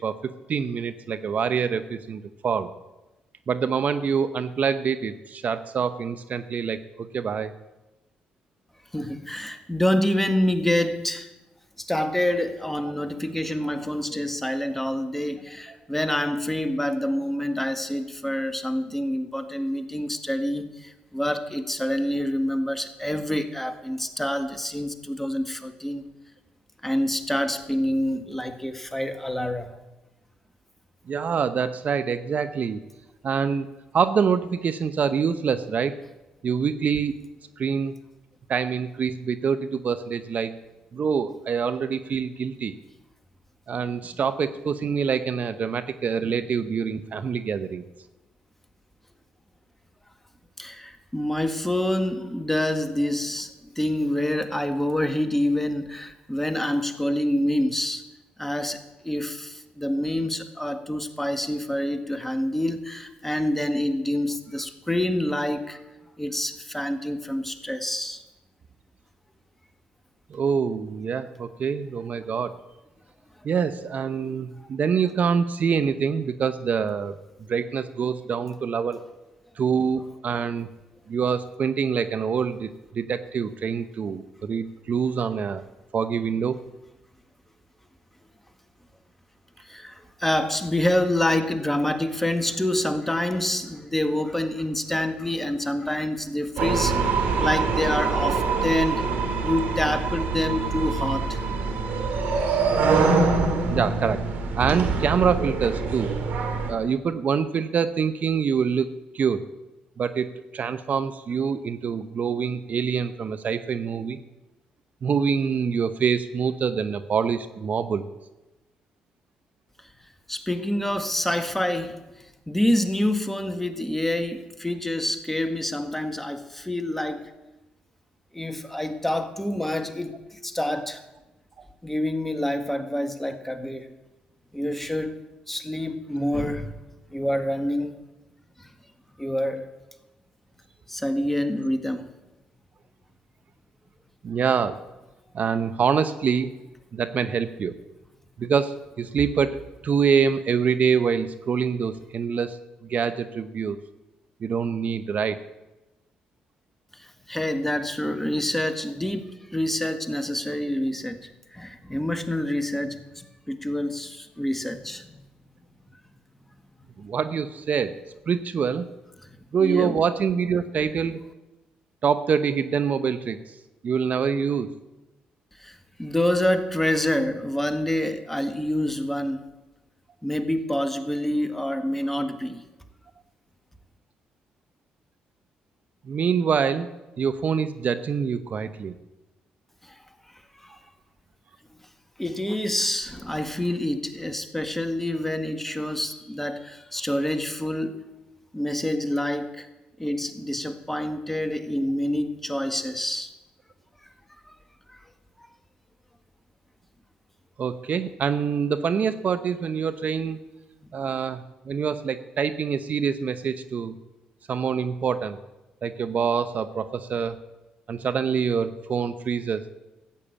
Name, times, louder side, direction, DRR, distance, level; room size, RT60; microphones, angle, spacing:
voice 1, 0.0-2.7 3.5-7.5 13.6-13.7 31.1-32.8 33.2-33.7 33.9-36.0 36.4-37.1 37.6-37.9 38.5-40.5 40.9-42.7 43.7-47.8 70.3-72.5 73.4-77.1 77.5-79.0 79.6-80.7 81.1-85.6 85.9-86.6 103.7-106.1 106.7-108.9 109.1-109.4 110.0-114.2 115.0-118.0 144.2-144.8 145.3-146.5 146.9-147.7 148.4-152.6 152.9-153.8 154.4-155.4 167.0-168.0 168.3-168.9 169.5-171.2 172.0-173.5 173.8-174.7 186.0-186.9 187.2-188.9 207.6-210.4 210.9-214.0 214.5-215.4 215.8-217.4 217.9-219.7, right 6 dB, 55° right, 12 dB, 0.8 m, -25 dB
voice 2, 8.9-11.3 11.8-26.0 26.8-29.8 46.2-46.3 50.6-58.0 58.4-65.8 66.2-68.2 89.6-97.0 97.4-99.1 99.4-101.4 120.3-122.0 122.5-127.3 128.3-131.0 131.8-133.9 134.5-135.2 135.5-136.7 137.1-138.0 138.6-138.7 139.2-139.7 140.9-142.1 157.0-165.2 169.6-170.0 175.6-179.5 180.2-182.6 189.8-190.0 190.6-190.7 192.2-198.0 198.5-199.7 200.0-203.3 204.5-204.6 204.9-205.0 210.8-210.9, left 1 dB, 5° left, 8 dB, 1.8 m, -27 dB
sound 1, 96.6-106.7, right 4 dB, 70° right, 2.1 m, -24 dB
14.0 x 8.6 x 8.6 m, 1.0 s
supercardioid pair, 55°, 3 cm